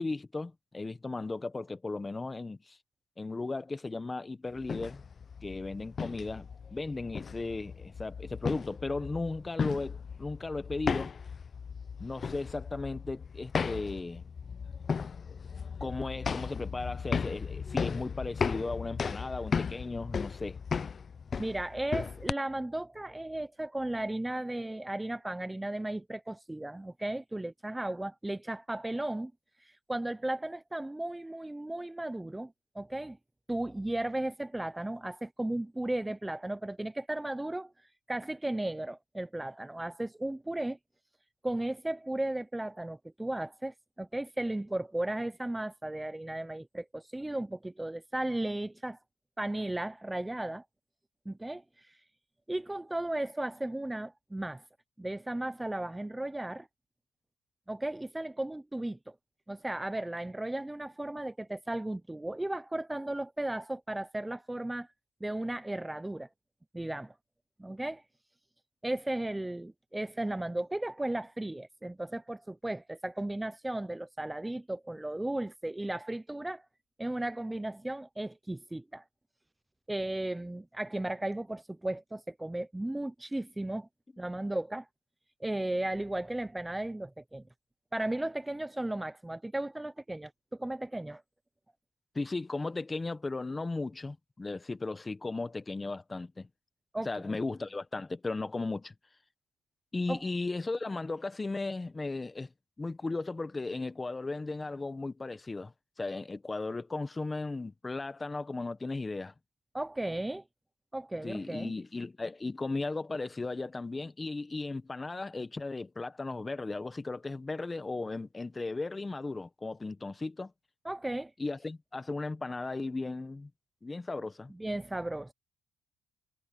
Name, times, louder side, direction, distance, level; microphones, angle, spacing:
voice 1, 0.0-2.8 3.2-5.0 5.4-11.1 12.0-14.2 15.8-20.6 92.1-96.5 97.0-98.9 99.9-102.5 102.8-105.7 106.0-109.3 111.2-120.5 121.4-123.5 123.8-124.5, left 3 dB, 20° left, 1.3 m, -36 dB
sound 1, 4.6-22.3, left 6 dB, 40° left, 0.6 m, -36 dB
voice 2, 21.4-29.3 29.6-33.2 33.5-37.7 38.1-40.8 41.4-49.0 49.4-50.6 51.3-51.9 52.5-54.6 55.0-56.7 57.7-59.1 59.5-64.9 65.2-66.3 66.7-67.1 67.6-68.0 68.8-76.6 77.0-79.0 79.9-83.9 84.2-84.9 85.4-87.4 87.9-91.2 96.9-97.4 100.1-100.2 109.7-110.4 110.9-111.7 120.8-121.3 124.5-125.3, right 1 dB, 10° right, 0.8 m, -35 dB
cardioid pair, 90°, 0 cm